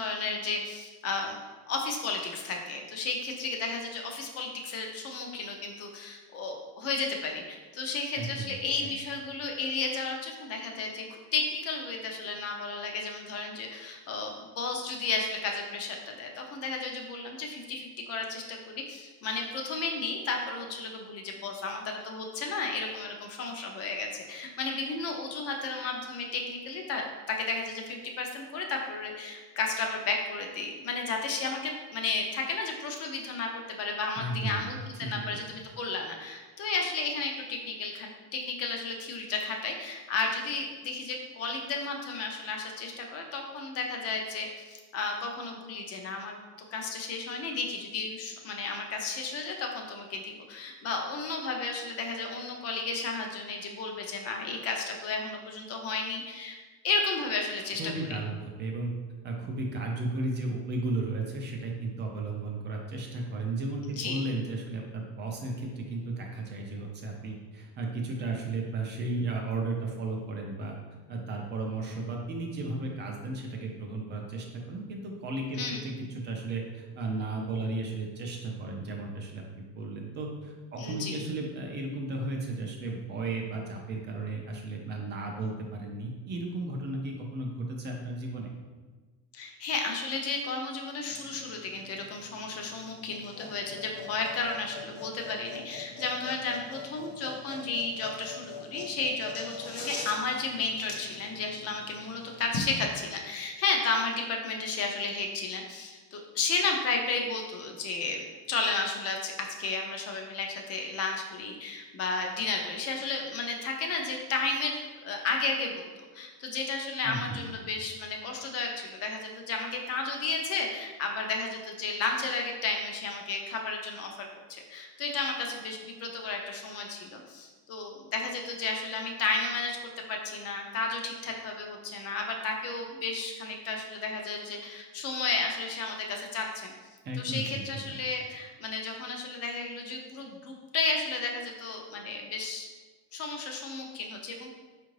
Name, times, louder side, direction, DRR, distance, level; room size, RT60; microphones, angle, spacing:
voice 1, 0.0-1.4 1.7-27.0 27.3-46.4 46.7-56.6 56.8-57.8 58.1-58.2 63.8-64.2 75.6-75.8 80.8-81.2 89.3-124.1 124.5-136.7 137.2-142.7 143.1-144.5, left 4 dB, 35° left, 2 dB, 0.5 m, -33 dB
voice 2, 8.2-8.9 34.2-35.4 57.8-58.9 59.2-70.8 71.1-88.5 117.0-117.6 137.0-138.0, right 2 dB, 25° right, 1 dB, 0.3 m, -34 dB
sound 1, 91.1-102.7, left 3 dB, 85° left, 0.9 m, -42 dB
4.4 x 2.5 x 3.1 m, 1.4 s
cardioid pair, 145°, 45 cm